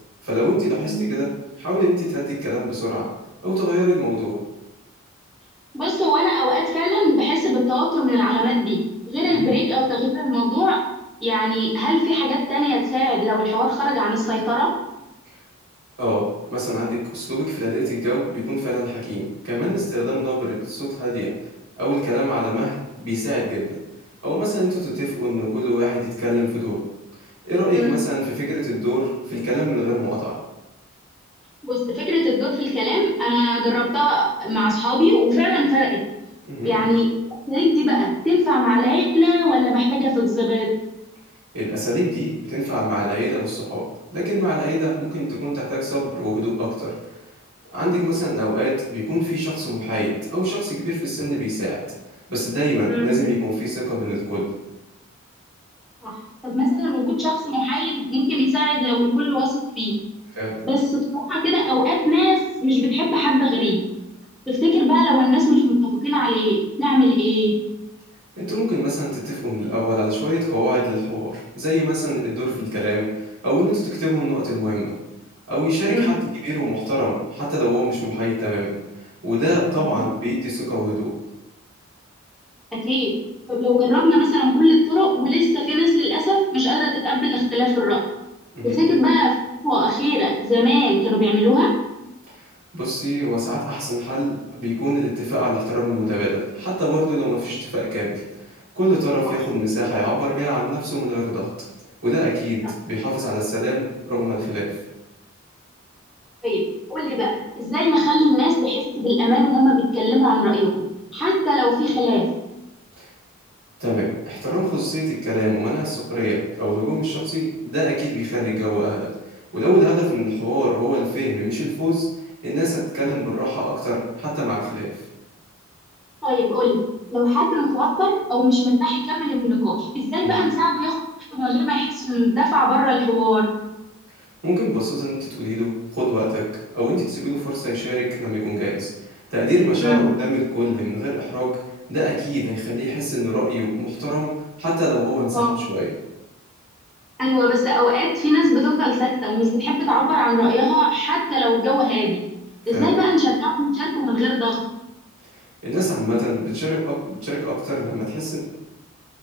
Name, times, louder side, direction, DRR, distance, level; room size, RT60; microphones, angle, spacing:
voice 1, 0.2-1.3 1.6-3.0 3.4-4.4 9.3-9.5 16.0-21.3 21.8-23.8 24.2-26.8 27.4-30.3 36.4-36.7 41.5-43.8 44.1-46.9 47.7-51.8 52.3-54.5 60.3-60.6 68.4-74.9 75.5-81.1 88.5-88.8 92.7-98.2 98.5-101.5 102.0-104.8 113.0-113.1 113.8-119.1 119.5-122.1 122.4-124.9 130.2-130.4 134.4-136.5 136.7-141.6 141.9-144.3 144.6-145.9 152.7-152.9 155.6-158.4, equal, 90° right, -8 dB, 1.3 m, -24 dB
voice 2, 5.7-8.8 9.1-10.8 11.2-14.7 27.7-28.0 31.6-36.0 36.6-37.1 37.5-40.7 52.9-53.2 56.0-56.1 56.4-60.0 60.6-63.9 64.5-67.5 75.9-76.1 79.7-80.0 82.7-83.1 83.5-88.0 88.6-89.3 89.6-91.7 102.6-102.7 106.4-106.6 106.9-110.8 111.1-112.3 126.2-126.8 127.1-130.9 131.3-133.5 139.8-140.0 145.3-145.5 147.2-152.2 152.7-154.6, left 1 dB, ahead, -8 dB, 0.6 m, -20 dB
3.2 x 2.2 x 2.5 m, 0.94 s
head